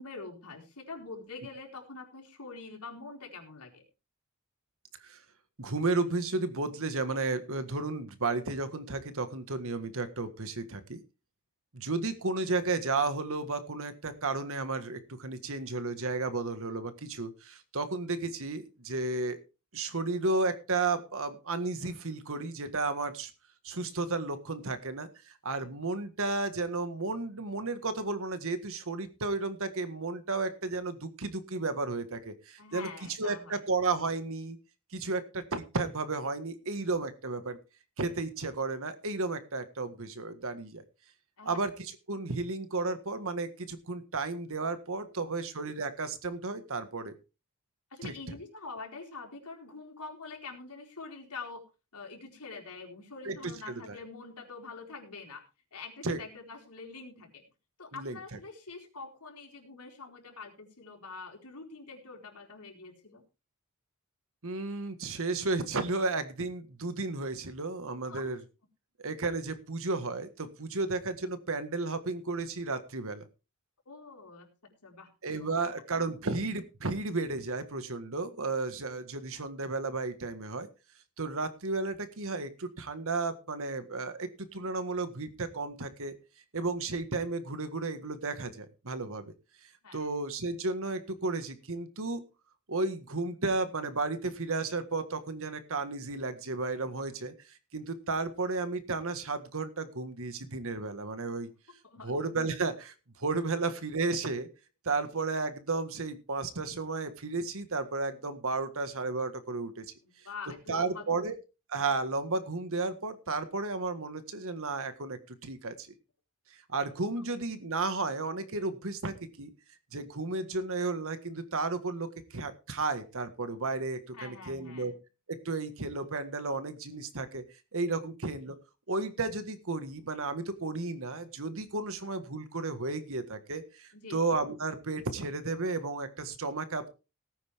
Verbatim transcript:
ঘুমের অভ্যাস সেটা বদলে গেলে তখন আপনার শরীর বা মনটা কেমন লাগে? ঘুমের অভ্যেস যদি বদলে যায় মানে অ ধরুন বাড়িতে যখন থাকি তখন তো নিয়মিত একটা অভ্যেসেই থাকি। যদি কোনো জায়গায় যাওয়া হলো বা কোনো একটা কারণে আমার একটুখানি চেঞ্জ হলো, জায়গা বদল হলো বা কিছু, তখন দেখেছি যে শরীরও একটা আ আনইজি ফিল করি যেটা আমার সু সুস্থতার লক্ষণ থাকে না। আর মনটা যেন মন মনের কথা বলব না যেহেতু শরীরটা ঐরকম থাকে মনটাও একটা যেন দুঃখী, দুঃখী ব্যাপার হয়ে থাকে। যেন হ্যাঁ, কিছু তা একটা হয়। করা হয়নি, কিছু একটা ঠিকঠাকভাবে হয়নি এইরকম একটা ব্যাপার। খেতে ইচ্ছা করে না। এইরকম একটা, একটা অভ্যেস হয়ে দাঁড়িয়ে যায়। আবার আচ্ছা। কিছুক্ষণ হিলিং করার পর মানে কিছুক্ষণ টাইম দেওয়ার পর তবে শরীর অ্যাকাস্টমড হয় তারপরে আসলে এই ঠিকঠাক। জিনিসটা হওয়াটাই স্বাভাবিক। কারণ ঘুম কম হলে কেমন জানি শরীরটাও আ একটু ছেড়ে দেয় এবং শরীর একটু ভালো না ছেড়ে থাকলে দেয়। মনটা তো ভালো থাকবেই না। একটার সাথে ঠিক। একটা তো আসলে লিঙ্ক থাকে। তো লেগ আপনার থাকে। আসলে শেষ কখন এই যে ঘুমের সময়টা পাল্টেছিল বা একটু রুটিনটা একটু উল্টাপাল্টা হয়ে গিয়েছিল? উম শেষ হয়েছিল একদিন দুদিন হয়েছিল। আমাদের আচ্ছা। এখানে যে পুজো হয়, তো পুজো দেখার জন্য প্যান্ডেল হপিং করেছি রাত্রিবেলা। ও আচ্ছা, আচ্ছা বাহ! এবার কারণ ভিড়, ভিড় বেড়ে যায় প্রচন্ড। আ সা যদি সন্ধ্যাবেলা বা এই টাইমে হয়। তো রাত্রিবেলাটা কি হয় একটু ঠান্ডা মানে আ একটু তুলনামূলক ভিড়টা কম থাকে এবং সেই টাইমে ঘুরে, ঘুরে এগুলো দেখা যায় ভালোভাবে। তো হ্যাঁ। সেজন্য একটু করেছি। কিন্তু ওই ঘুমটা মানে বাড়িতে ফিরে আসার পর তখন যেন একটা আনইজি লাগছে বা এরকম হয়েছে। কিন্তু তারপরে আমি টানা সাত ঘন্টা ঘুম দিয়েছি দিনের বেলা। মানে ওই ভোরবেলা, ভোরবেলা ফিরে এসে তারপরে একদম সেই পাঁচ টার সময় ফিরেছি। তারপরে একদম বারোটা সাড়ে বারোটা করে উঠেছি। বাহ! তো একটা লম্বা ঘুম। তারপরে হ্যাঁ, লম্বা ঘুম দেওয়ার পর তারপরে আমার মনে হচ্ছে যে না এখন একটু ঠিক আছি। আর ঘুম যদি না হয় অনেকের অভ্যেস থাকে কি যে ঘুমের জন্য এ হল না কিন্তু তার উপর লোকে খা খায় তারপরেও বাইরে হ্যাঁ, একটুখানি হ্যাঁ, খেয়ে নিল, হ্যাঁ। একটু এই খেলো, প্যান্ডেলে অনেক জিনিস থাকে, এইরকম খেয়ে নিল। ওইটা যদি করি মানে আমি তো করিই না। যদি কোনো সময় ভুল করে হয়ে গিয়ে থাকে জি, তো জি। আপনার পেট ছেড়ে দেবে এবং একটা স্টমাক আপ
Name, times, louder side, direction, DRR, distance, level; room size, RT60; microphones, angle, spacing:
voice 1, 0.0-3.8 32.6-33.6 41.4-41.6 45.0-45.3 47.9-51.6 51.9-55.4 55.7-57.4 57.8-63.2 68.1-68.3 73.9-74.5 74.8-75.1 75.4-75.5 76.0-76.1 89.8-90.1 101.8-102.1 110.0-111.2 117.2-117.3 124.1-125.0 128.0-128.1 133.9-134.2, left 4 dB, 90° left, 1 dB, 4.6 m, -45 dB
voice 2, 5.6-11.0 11.7-19.4 19.7-23.3 23.6-32.9 33.2-34.6 34.9-37.6 38.0-40.8 41.4-47.1 48.0-48.1 53.2-54.0 56.0-56.2 57.9-58.2 64.4-68.4 69.0-73.2 75.2-80.7 81.2-86.1 86.5-89.2 89.9-92.2 92.7-97.3 97.7-101.5 102.0-104.5 104.8-109.8 110.7-111.3 111.7-115.9 116.7-119.5 119.9-124.9 125.3-127.4 127.7-128.6 128.9-136.9, right 3 dB, 65° right, 10 dB, 1.7 m, -33 dB
18.0 x 9.5 x 3.6 m, 0.31 s
head